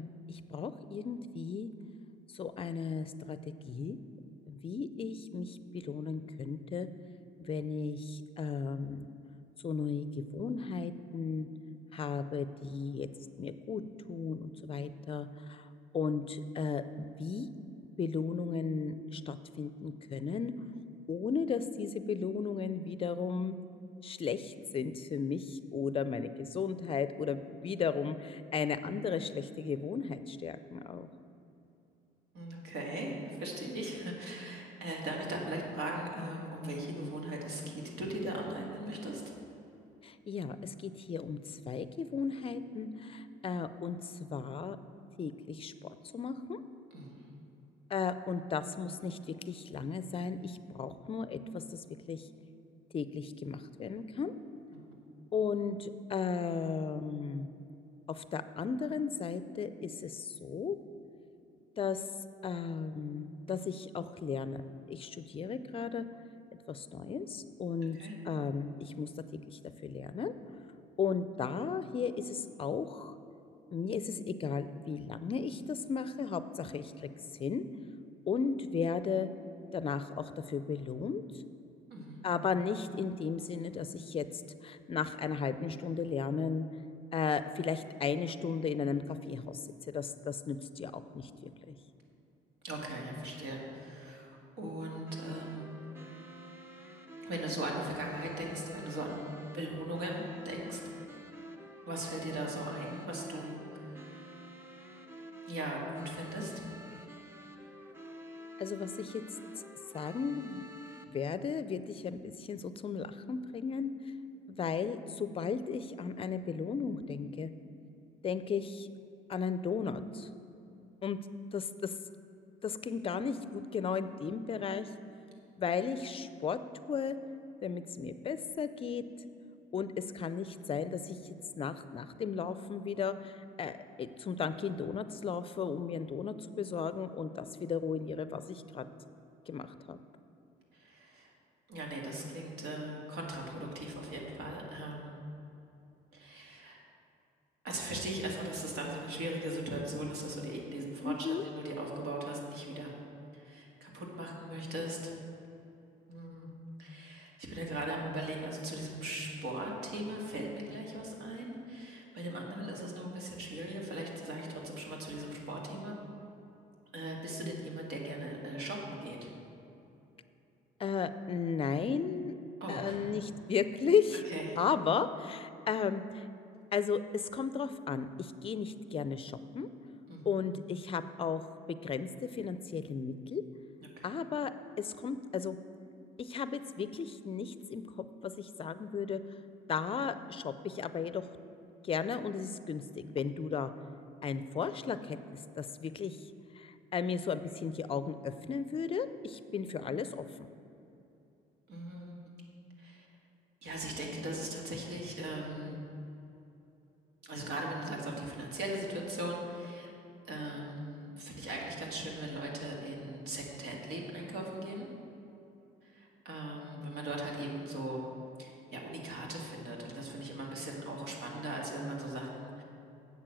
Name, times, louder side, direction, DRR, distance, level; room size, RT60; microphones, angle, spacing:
voice 1, 0.0-1.7 2.3-3.4 3.6-4.0 4.5-6.9 7.4-9.1 9.6-11.5 11.9-13.1 13.4-13.8 14.1-15.7 15.9-17.5 18.0-20.5 21.1-23.6 24.0-31.1 40.0-44.8 45.2-46.6 47.9-52.3 52.9-54.3 55.3-57.5 58.1-60.8 61.8-62.0 62.4-64.6 64.9-66.0 66.7-68.0 68.2-69.1 69.5-70.3 71.0-73.1 73.7-77.1 77.4-77.6 78.3-79.3 79.7-81.4 82.2-86.7 87.1-91.7 108.6-109.2 109.9-110.6 111.1-113.9 114.5-117.5 118.2-118.9 119.3-120.3 121.0-121.2 121.5-121.9 122.6-124.9 125.6-126.6 126.9-127.2 127.6-129.0 129.7-131.2 131.6-138.9 139.5-140.0 151.0-151.4 170.8-172.4 172.7-174.2 174.6-176.3 176.7-179.7 180.3-181.5 181.8-183.4 184.0-185.6 186.2-189.2 189.7-191.2 191.8-193.7 194.2-195.2 195.5-196.2 196.5-200.5, left 6 dB, 35° left, 13 dB, 0.5 m, -35 dB
voice 2, 32.3-39.2 46.9-47.1 54.7-54.8 67.9-68.1 81.9-82.3 92.6-95.6 97.2-100.8 101.9-104.3 105.5-106.5 140.7-141.3 141.7-145.2 146.1-146.8 147.6-152.9 153.3-155.1 156.1-166.0 166.9-169.3 172.6-173.1 174.3-174.6 180.1-180.4 183.8-184.1 201.7-202.3 202.8-203.1 203.6-205.8 207.2-209.9 210.2-214.9 215.8-218.1 218.4-222.6, right 1 dB, 80° right, 0 dB, 1.9 m, -39 dB
sound 1, 95.0-111.0, equal, 15° right, 0.8 m, -49 dB
8.1 x 6.7 x 7.5 m, 2.8 s
cardioid pair, 110°, 17 cm